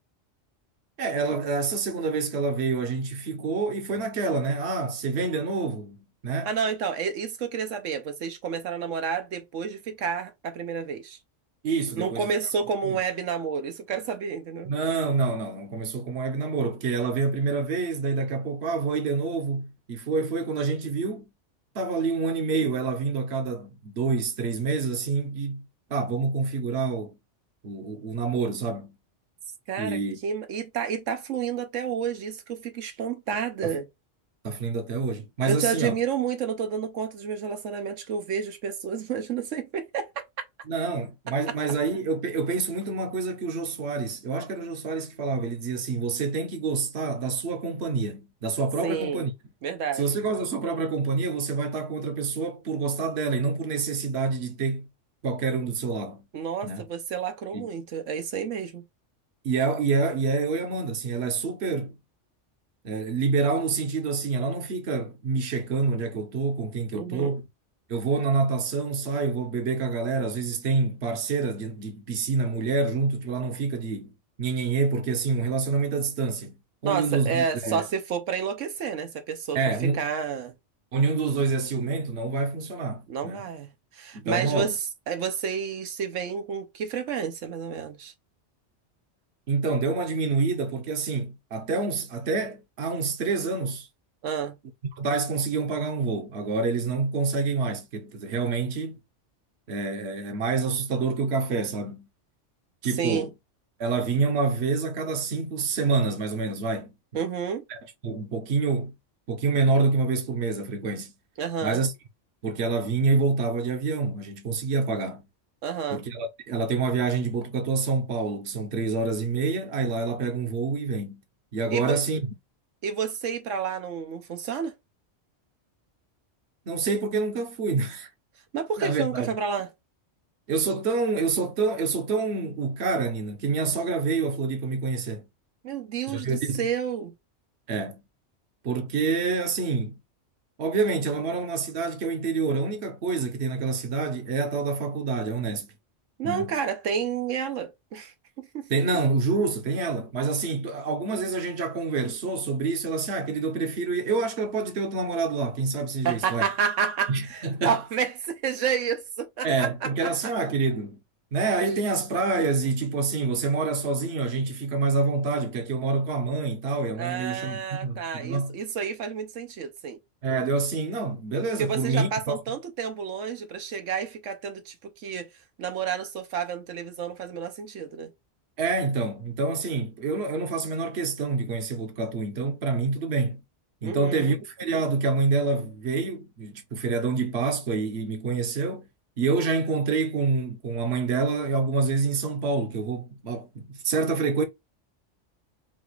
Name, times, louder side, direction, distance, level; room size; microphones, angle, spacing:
voice 1, 1.0-6.5 11.6-12.3 12.8-13.0 14.6-21.3 21.7-25.6 25.9-27.2 27.6-29.0 29.8-30.2 33.6-33.7 34.4-35.9 40.7-49.3 49.9-54.9 55.2-56.2 56.6-56.8 57.5-57.7 59.4-62.0 62.8-67.4 67.9-74.1 74.4-76.6 76.8-77.8 79.5-80.0 80.9-83.4 84.1-84.7 89.5-93.9 95.0-99.0 99.7-102.1 102.8-103.3 103.8-106.9 107.7-108.9 109.3-111.1 111.6-111.9 112.4-115.2 115.9-121.2 121.5-122.2 126.7-128.1 128.8-129.4 130.5-135.3 136.1-136.7 137.7-138.0 138.6-140.0 140.6-145.7 146.2-146.6 148.7-156.5 157.1-157.8 159.4-161.0 161.3-168.5 170.2-172.4 178.6-183.4 183.8-188.8 189.2-194.4, right 4 dB, 65° right, 1.1 m, -27 dB
voice 2, 6.4-11.2 12.0-14.7 29.7-33.8 35.5-40.1 48.8-49.3 49.6-50.0 56.3-58.8 66.9-67.4 76.8-80.5 83.1-84.8 85.1-88.1 94.2-94.6 102.8-103.3 107.1-107.6 111.4-111.8 115.6-116.0 121.7-122.0 122.8-124.7 128.5-129.7 135.6-137.1 146.2-148.7 156.0-160.1 167.0-170.0 171.6-175.3 175.6-178.1 183.8-184.3, right 7 dB, 85° right, 1.1 m, -30 dB
5.7 x 2.4 x 3.1 m
omnidirectional pair, 1.2 m